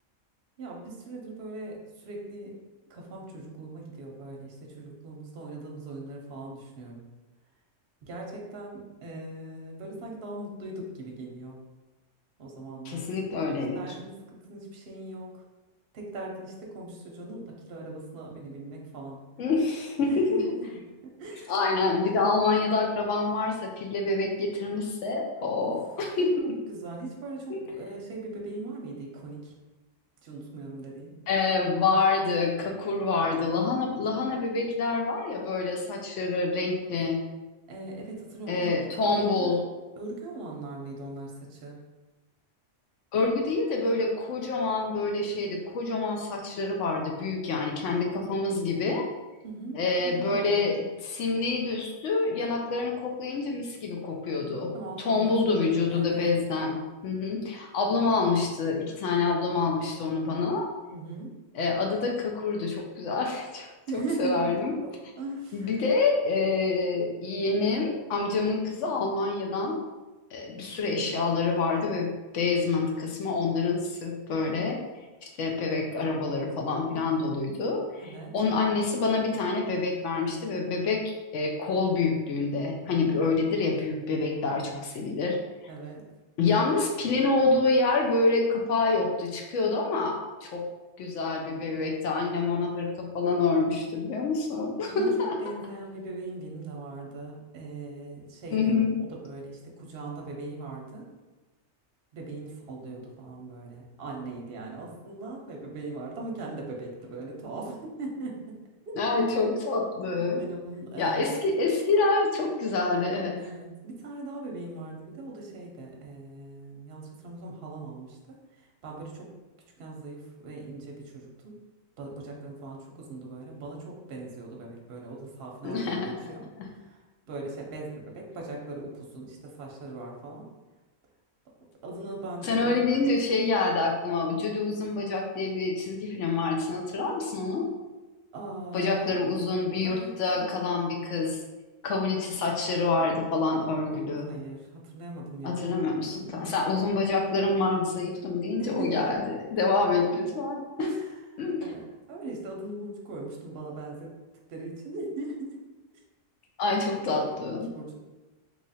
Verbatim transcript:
Ya bir süredir böyle sürekli kafam çocukluğuma gidiyor, böyle işte çocukluğumuzda oynadığımız oyunları falan düşünüyorum. Gerçekten eee, böyle sanki daha mutluyduk gibi geliyor o zamanlar. Kesinlikle Hiç öyleydik. derdin, sıkıntın, hiçbir şeyin yok. Tek derdin işte komşu çocuğunun akülü arabasına binebilmek falan. Aynen. Bir de Almanya'da akraban varsa pille bebek getirmişse o. Of, çok güzel. Hiç böyle çok eee, şey bir bebeğin var mıydı, ikonik? Hiç unutmuyorum dediğin. Ee, vardı, kakur vardı. Lahana, lahana bebekler var ya böyle saçları renkli, Eee, evet, hatırlıyorum. e, Örgü, tombul. örgü, örgü olanlar mıydı onlar saçı? Örgü değil de böyle kocaman böyle şeydi, kocaman saçları vardı. Büyük yani kendi kafamız gibi. Hı hı. Ee, böyle simliydi üstü. Yanaklarını koklayınca mis gibi kokuyordu. Tamam, tamam, Tombuldu vücudu da hatırladım. bezden. Hı hı. Ablam almıştı. İki tane ablam almıştı onu bana. Hı hı. Ee, adı da Kakur'du. Çok güzel. Çok, çok severdim. Bir de e, yeğenim, amcamın kızı Almanya'dan e, bir sürü eşyaları vardı ve basement kısmı onların sırf böyle işte bebek arabaları falan filan doluydu. Evet. Onun annesi bana bir tane bebek vermişti ve bebek e, kol büyüklüğünde. Hani bir öyledir ya büyük bebekler çok sevilir. Evet. Yalnız pilin olduğu yer böyle kapağı yoktu çıkıyordu ama çok güzel bir bebekti. Annem ona hırka falan örmüştü biliyor musun? Ona çok benzeyen bir bebeğim benim de vardı. Ee, şeydi, o da böyle işte kucağında bebeği vardı. Bebeğini sallıyordu falan böyle. Anneydi yani aslında ve bebeği vardı ama kendi de bebekti, böyle tuhaf. Ay çok tatlı. Ben onun Ya e, eski eskiler çok güzeldi evet. evet, bir tane daha bebeğim vardı, bir de o da şeydi, e, yanlış hatırlamıyorsam halam almıştı. Ben böyle çok küçükken zayıf ve ince bir çocuktum. Ba- Bacaklarım falan çok uzundu böyle. Bana çok benziyordu bebek böyle. O da Safinaz diye geçiyor. Böyle şey, bez bir bebek. Bacakları upuzun, işte saçları var falan. Adını ben Sen öyle böyle deyince şey geldi aklıma. Vücudu Uzun Bacak diye bir çizgi film vardı. Sen hatırlar mısın onu? Bacakları aa, uzun bir yurtta evet, kalan bir kız. Kavun içi saçları vardı falan örgülü. hayır, hatırlayamadım ya. Hatırlamıyor musun? Tamam. Sen uzun bacakların var zayıftım deyince o geldi. Devam et lütfen. Ee, öyle işte, adını Burcu koymuştum bana benzettikleri için. Ay çok tatlı. İki Burcu.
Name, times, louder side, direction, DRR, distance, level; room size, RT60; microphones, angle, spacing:
voice 1, 0.6-2.6 2.9-7.1 8.0-11.6 12.4-13.1 13.7-15.3 15.9-19.2 20.0-20.7 21.0-21.5 25.6-25.7 26.7-29.5 30.2-31.1 37.7-38.7 39.0-39.6 40.0-41.8 49.4-50.6 54.7-56.3 60.9-61.3 63.9-64.5 64.8-65.7 78.0-78.3 85.7-86.0 86.5-86.6 94.8-98.7 99.2-101.1 102.1-108.6 109.2-109.3 110.1-111.3 113.4-118.4 118.8-119.3 119.8-121.5 122.0-127.0 127.3-130.5 131.8-132.7 138.3-139.2 139.8-140.4 143.9-145.8 146.1-146.6 148.6-149.1 150.5-151.1 151.6-151.8 152.1-154.1 154.5-155.6 157.1-157.4 157.7-157.9, right 2 dB, 55° right, -1 dB, 0.8 m, -39 dB
voice 2, 12.8-14.0 19.4-20.4 21.5-26.5 27.5-27.6 31.3-37.2 38.5-39.6 43.1-49.1 49.7-54.7 55.0-60.7 61.5-64.7 65.5-69.8 70.3-74.8 75.2-85.4 86.4-90.6 91.0-95.4 98.5-99.0 109.0-110.4 111.0-113.4 125.6-126.1 126.6-126.7 132.4-137.7 138.7-141.4 141.8-144.3 145.4-150.9 151.4-151.7 156.6-157.7, left 3 dB, 75° left, 1 dB, 0.9 m, -27 dB
3.0 x 2.4 x 4.0 m, 1.1 s
omnidirectional pair, 1.3 m